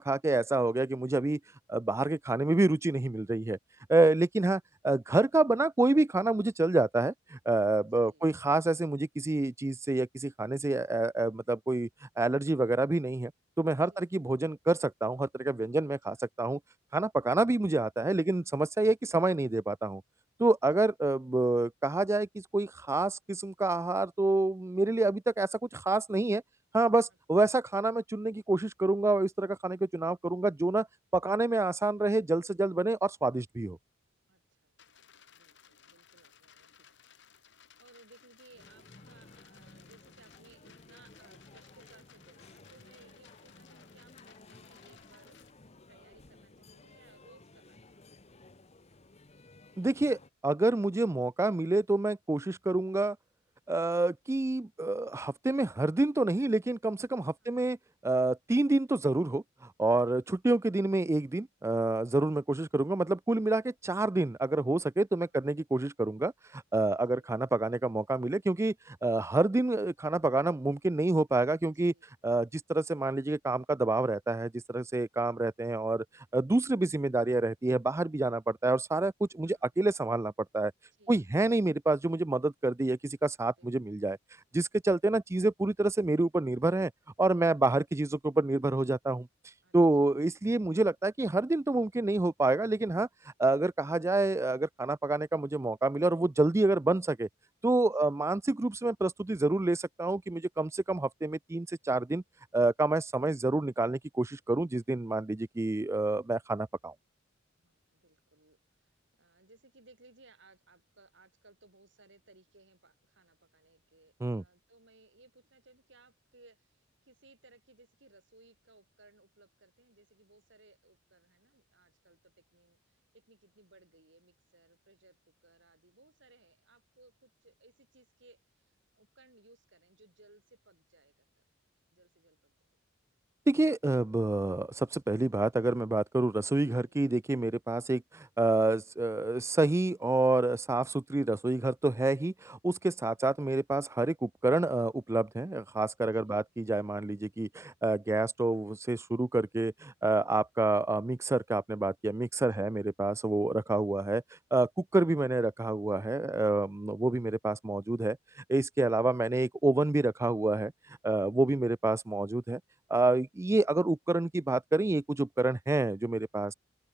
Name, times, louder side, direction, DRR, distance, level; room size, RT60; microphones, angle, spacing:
voice 1, 0.0-1.4 1.7-3.6 3.9-13.3 13.6-16.6 16.9-20.0 20.4-26.4 26.7-30.9 31.1-33.8 49.8-53.2 53.7-57.8 58.0-71.9 72.2-80.7 81.1-84.2 84.5-86.9 87.2-97.3 97.6-102.2 102.5-106.9 114.2-114.4 133.5-162.6 162.9-166.5, right 2 dB, 15° right, 0.3 m, -28 dB
voice 2, 7.8-8.2 13.8-14.3 15.8-15.9 16.1-16.2 18.3-18.5 27.1-27.2 34.3-48.2 57.4-57.7 65.1-65.4 67.0-67.3 71.7-72.0 79.4-79.8 81.0-81.5 83.6-83.7 89.6-89.8 97.9-98.2 107.6-108.9 109.2-131.4 131.9-132.5 136.6-137.0 143.1-143.3 146.3-146.5 152.5-152.9 160.9-161.6, right 2 dB, 65° right, 7.3 m, -62 dB
sound 1, 34.8-45.5, left 8 dB, 65° left, 6.5 m, -60 dB
sound 2, 38.5-50.3, left 2 dB, 35° left, 1.4 m, -56 dB
open air
head